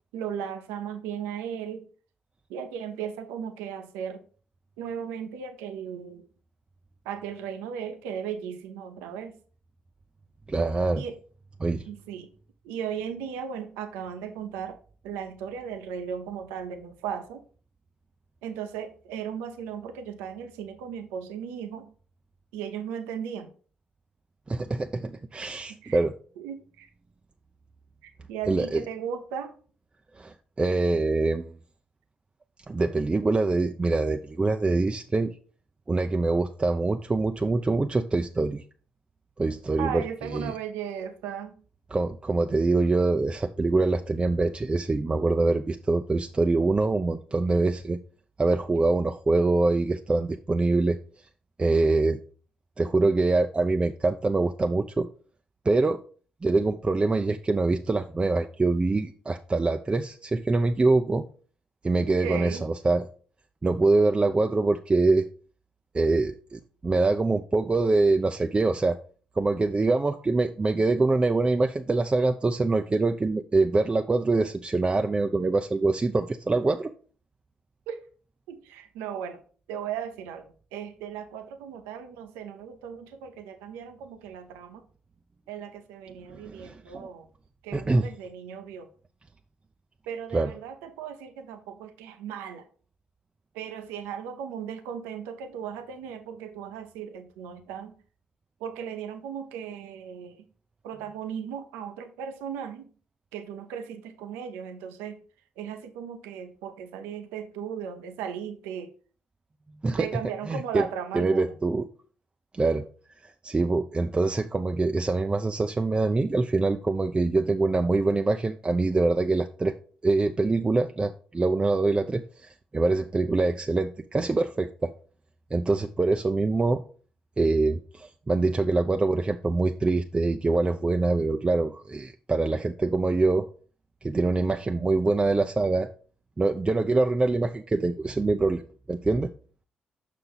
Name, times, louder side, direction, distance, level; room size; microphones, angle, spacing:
voice 1, 0.1-1.8 2.5-4.2 4.8-6.3 7.0-9.4 11.0-11.2 11.9-12.3 12.6-14.8 15.0-17.4 18.4-21.9 22.5-23.5 25.8-26.0 26.4-26.9 28.0-29.5 39.8-41.6 62.1-62.6 77.9-78.0 78.5-79.4 79.7-84.8 85.5-87.3 87.6-88.9 90.1-92.7 93.5-97.9 98.6-100.5 100.8-102.9 103.3-105.2 105.6-108.9 110.0-111.5, right 8 dB, 75° right, 0.7 m, -36 dB
voice 2, 10.5-11.0 11.6-11.8 24.5-26.1 28.5-28.8 30.2-31.5 32.7-35.3 35.9-38.6 39.4-40.0 40.3-40.5 41.9-48.0 48.4-51.0 51.6-52.2 52.8-55.1 55.7-56.0 56.4-61.2 61.8-63.1 63.6-65.3 65.9-69.0 69.4-76.9 86.3-87.1 87.7-88.1 90.3-90.5 109.8-110.1 110.5-110.8 111.1-111.9 112.5-112.9 113.2-119.7 120.0-124.9 125.5-126.8 127.4-133.5 134.0-135.9 136.4-138.6 138.9-139.3, right 3 dB, 25° right, 0.6 m, -24 dB
6.6 x 5.8 x 3.9 m
hypercardioid pair, 45°, 4 cm